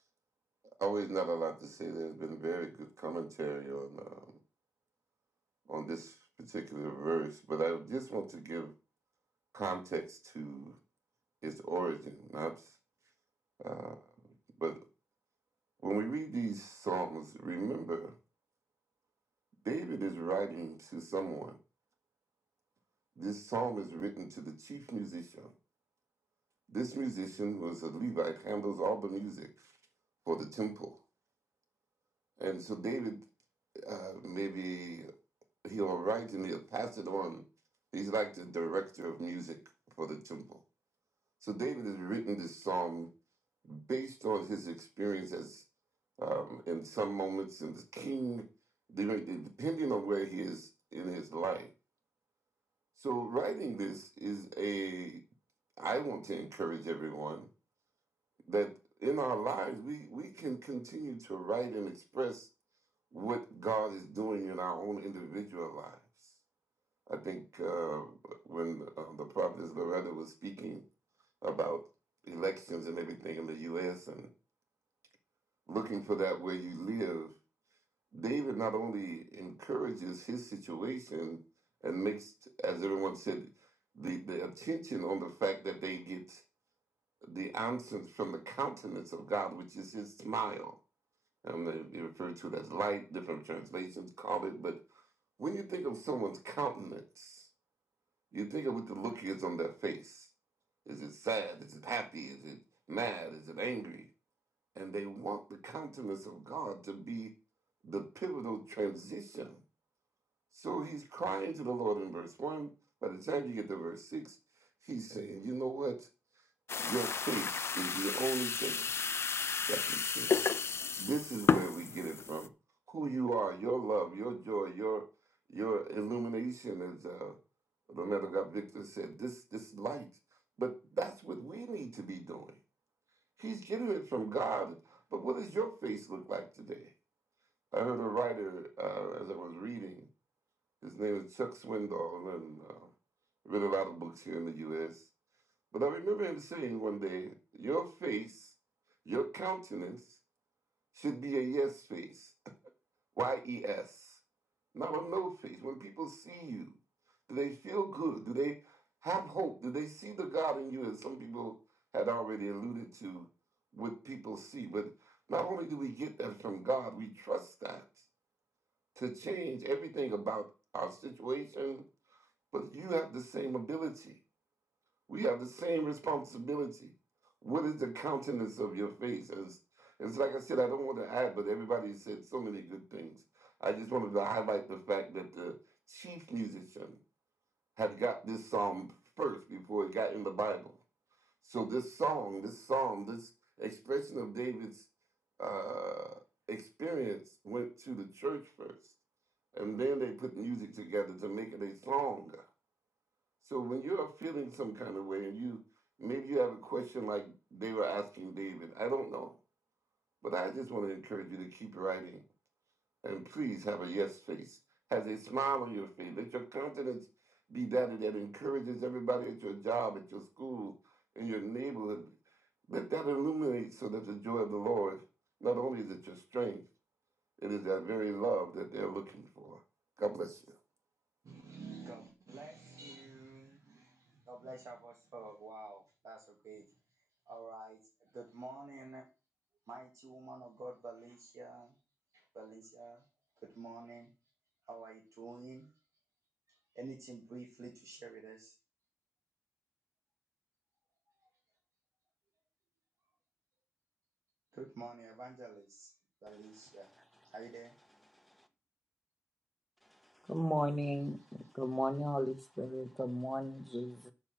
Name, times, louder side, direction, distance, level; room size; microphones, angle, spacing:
voice 1, 0.8-4.3 5.7-6.1 6.5-8.7 9.5-10.7 11.4-12.7 13.6-14.0 14.6-14.8 15.8-18.1 19.6-21.6 23.2-25.5 26.7-29.5 30.3-31.0 32.4-33.2 33.7-35.1 35.6-37.4 37.9-39.6 40.0-40.6 41.4-43.1 43.7-45.6 46.2-48.5 48.9-51.7 53.0-55.2 55.8-57.5 58.5-58.7 59.0-62.5 63.1-66.0 67.1-70.8 71.4-71.8 72.3-74.3 75.7-77.3 78.1-81.4 81.8-82.3 82.6-83.5 83.9-86.4 87.2-90.7 91.4-94.8 95.4-97.5 98.3-100.3 100.9-102.6 102.9-104.0 104.7-107.3 107.8-109.6 110.5-112.7 113.0-114.4 114.8-116.1 116.8-118.9 119.7-120.6 121.0-122.5 122.9-125.1 125.5-127.4 127.9-130.1 130.6-132.6 133.4-136.9 137.7-140.1 140.8-142.9 143.4-145.0 145.7-148.5 149.0-150.0 150.9-152.3 153.2-154.2 154.7-156.7 157.3-158.8 159.0-161.6 161.9-163.3 163.7-164.9 165.3-167.8 169.0-170.5 170.7-171.8 172.5-174.1 175.1-176.9 177.4-185.6 185.9-186.9 187.8-190.7 191.5-193.3 193.6-194.8 195.4-196.1 196.5-198.8 199.5-202.4 203.5-205.6 206.0-209.3 210.2-212.2 213.0-214.6 214.9-217.0 217.5-220.7 221.1-222.1 222.7-225.0 225.4-226.6 227.4-229.6 230.0-230.4, right 4 dB, 70° right, 1.7 m, -37 dB
sound 1, 116.7-122.5, left 5 dB, 50° left, 0.5 m, -33 dB
voice 2, 231.2-236.7 237.3-239.0 239.7-241.8 242.1-243.1 243.4-244.1 244.7-245.7 246.5-248.5 251.2-251.3 254.5-255.9 256.2-256.9 257.3-257.8, right 3 dB, 85° right, 2.4 m, -50 dB
voice 3, 260.2-264.1, equal, ahead, 1.2 m, -36 dB
7.0 x 5.8 x 7.5 m
wide cardioid pair, 130°, 5 cm